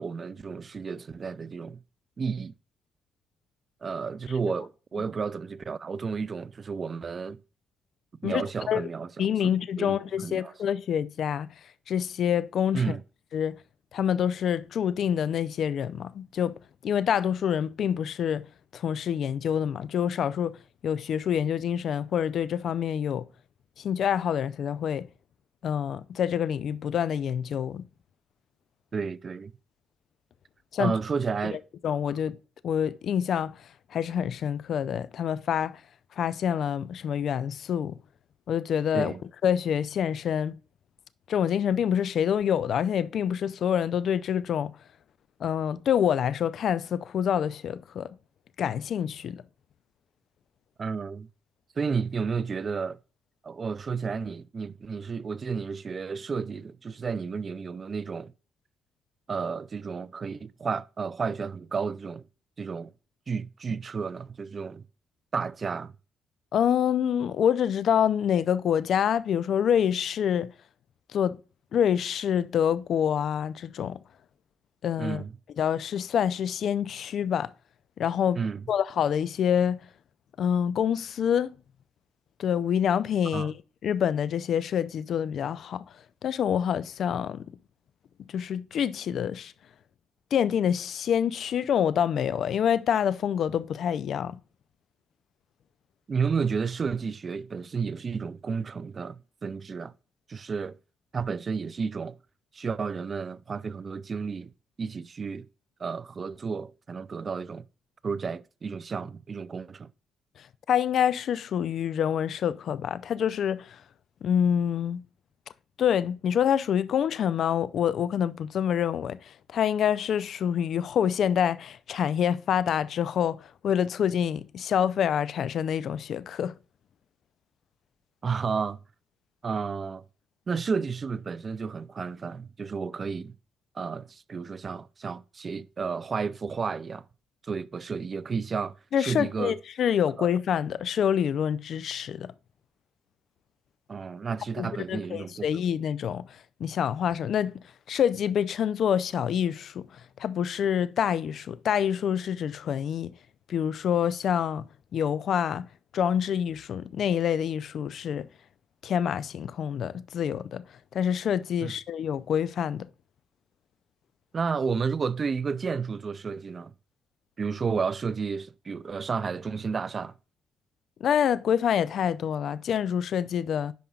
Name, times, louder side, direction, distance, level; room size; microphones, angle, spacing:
voice 1, 0.0-1.8 2.2-2.5 3.8-7.4 8.2-9.3 9.8-10.5 12.7-13.0 28.9-29.5 30.8-31.6 38.9-39.2 50.8-51.3 51.8-53.0 53.4-58.3 59.3-62.2 62.6-62.9 63.3-64.8 65.3-65.9 75.0-75.3 78.4-78.6 83.3-83.5 96.1-99.9 100.3-100.8 101.1-102.2 102.5-104.5 104.8-105.5 105.8-107.7 108.0-109.9 128.2-128.8 129.4-130.0 130.5-133.4 133.8-137.0 137.5-139.6 140.2-140.3 143.9-145.5 161.6-161.7 164.3-166.7 167.4-170.1, right 5 dB, 40° right, 0.4 m, -32 dB
voice 2, 8.2-8.9 9.2-11.5 11.9-13.0 13.3-13.6 13.9-16.6 16.8-18.5 18.7-20.6 20.8-23.3 23.8-25.1 25.6-27.9 30.7-31.0 31.5-31.6 31.8-32.4 32.6-33.6 33.9-35.8 36.2-38.0 38.5-39.1 39.4-40.6 41.3-44.7 45.4-48.2 48.6-49.4 66.5-70.5 71.1-71.4 71.7-74.0 74.8-75.2 75.6-77.5 78.0-78.4 78.7-79.8 80.4-81.6 82.4-83.5 83.8-85.8 86.2-87.5 88.3-89.5 90.3-94.4 110.4-113.8 114.2-115.0 115.8-126.5 138.9-142.3 144.6-153.1 153.5-155.7 155.9-158.3 158.8-160.7 160.9-162.9 171.0-173.7, left 8 dB, 65° left, 0.5 m, -27 dB
10.0 x 5.3 x 2.4 m
cardioid pair, 90°, 0 cm